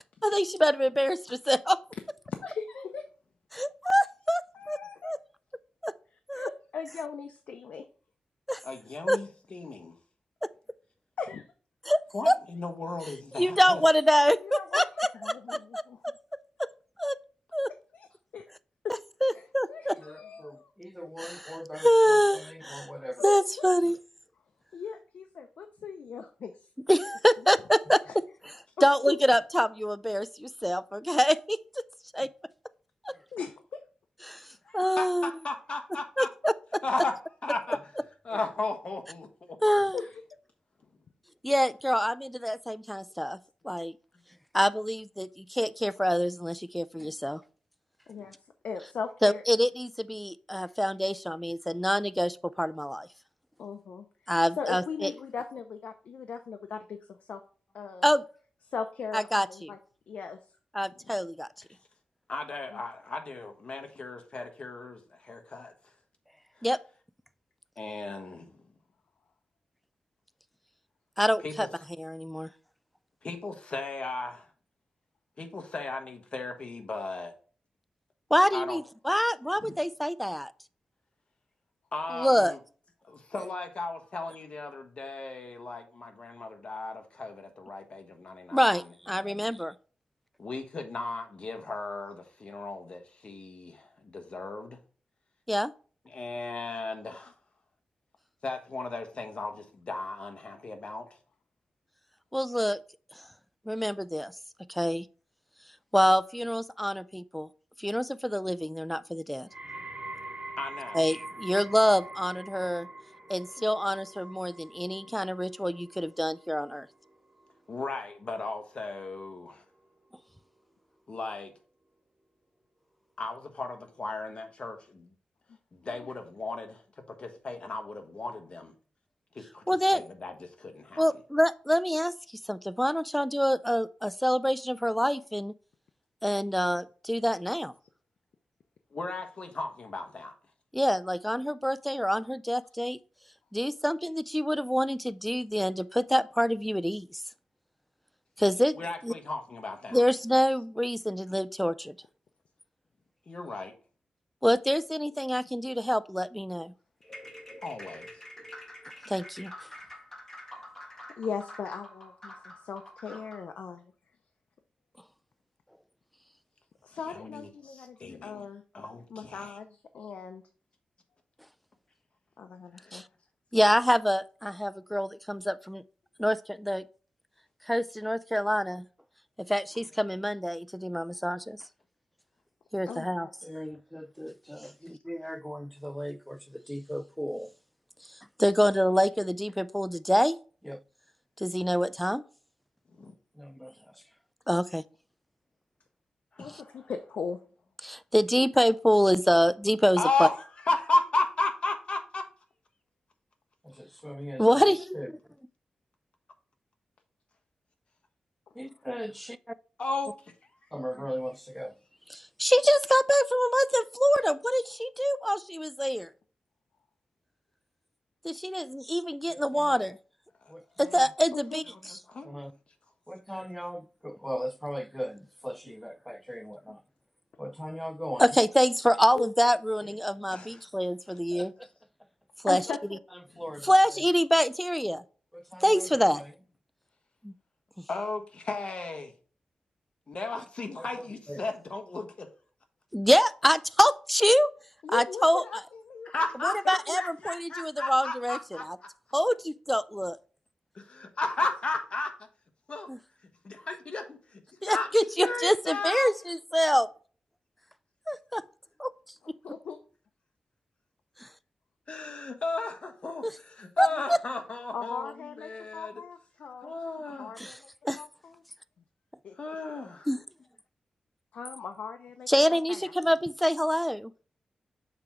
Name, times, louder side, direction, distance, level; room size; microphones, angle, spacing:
voice 1, 0.0-1.8 3.5-4.8 5.0-5.2 5.8-5.9 6.3-6.5 8.5-8.6 9.1-9.2 10.4-10.5 11.9-12.4 13.4-15.1 15.5-16.1 16.6-16.7 17.0-17.2 17.5-17.7 19.2-24.0 26.9-28.2 28.8-31.8 32.1-32.3 33.0-33.1 34.2-34.5 34.7-35.3 36.2-36.8 39.6-40.0 41.4-43.4 43.6-43.9 44.5-47.4 49.2-53.1 54.3-55.1 58.0-58.2 59.1-59.7 60.7-61.5 66.6-66.8 71.2-71.7 72.0-72.5 78.3-80.5 82.1-82.5 88.5-89.7 95.5-95.7 102.3-102.8 103.7-104.3 104.7-105.1 105.9-107.5 107.8-109.5 110.9-112.9 113.3-116.9 129.7-130.0 131.0-132.1 132.5-135.5 136.2-137.7 140.7-143.0 143.5-147.2 148.4-148.8 149.0-149.1 149.9-151.9 154.4-156.7 159.1-159.5 172.9-173.0 173.5-175.8 176.2-176.8 177.7-178.8 179.4-181.6 182.7-187.5 188.4-190.4 190.6-190.8 191.4-192.2 193.4-193.7 194.5-194.8 197.8-200.3 204.0-205.1 208.6-209.1 210.7-211.7 212.1-216.1 218.2-220.0 220.5-221.6 221.9-222.0 222.3-222.5 223.1-226.8 227.4-231.5 232.4-232.6 233.4-235.0 235.3-236.3 237.2-237.3 241.3-241.4 242.9-244.5 244.9-245.4 246.4-248.4 248.7-248.8 249.1-250.2 252.9-253.0 254.6-256.9 258.1-258.4 258.8-258.9 261.2-261.3 263.2-263.3 263.8-264.2 267.8-268.0 270.1-270.2 272.3-274.1, equal, ahead, 0.3 m, -26 dB
voice 2, 2.3-3.1 4.5-5.1 6.3-7.8 11.2-11.5 14.4-16.0 17.9-18.1 18.3-18.4 18.8-18.9 19.3-19.4 19.7-20.7 23.2-23.3 24.7-26.5 28.1-28.2 28.8-29.2 33.3-33.8 39.9-40.1 48.1-48.3 48.6-49.4 50.6-50.7 53.6-57.4 57.7-58.1 58.7-59.8 60.1-60.4 62.7-62.8 113.6-113.7 125.8-125.9 161.2-163.8 166.8-168.6 169.1-170.4 172.4-173.0 182.9-183.3 196.4-197.4 221.3-221.6 229.2-229.3 232.5-233.0 244.8-246.1 246.6-247.0 259.2-259.8 263.9-264.0 264.7-266.7 267.2-267.6 268.0-268.4 269.2-269.3 271.3-272.9, left 6 dB, 90° left, 0.5 m, -38 dB
voice 3, 8.6-9.9 12.1-13.8 34.6-36.3 36.8-37.2 37.4-37.8 38.2-39.8 48.2-48.3 61.0-61.1 62.3-65.7 67.8-68.6 71.4-71.7 73.2-74.5 75.4-77.3 78.5-78.8 79.6-79.8 81.9-82.6 83.0-88.8 89.1-89.5 90.4-94.8 96.1-97.3 98.4-101.2 110.6-111.0 117.7-119.6 121.1-121.5 123.2-125.1 125.7-126.8 127.2-128.7 129.3-129.6 129.9-131.0 138.9-140.3 148.8-150.0 153.3-153.7 157.6-158.1 167.1-168.4 168.7-169.6 172.7-173.0 193.0-193.1 196.3-196.8 200.0-202.3 209.8-210.1 220.4-220.5 221.9-222.3 229.8-229.9 230.3-230.6 233.3-233.5 237.9-238.2 238.5-239.1 240.1-242.3 246.1-248.7 250.7-252.1 252.7-252.9 253.4-256.1 261.9-265.9 266.6-267.3 269.4-270.0, left 3 dB, 50° left, 1.2 m, -35 dB
sound 1, 109.5-120.6 120.9-121.5 122.2-122.3, right 2 dB, 30° right, 1.3 m, -46 dB
claves sequence, 157.0-163.5, left 1 dB, 20° left, 1.6 m, -47 dB
6.8 x 3.5 x 4.4 m
wide cardioid pair, 100°, 3 cm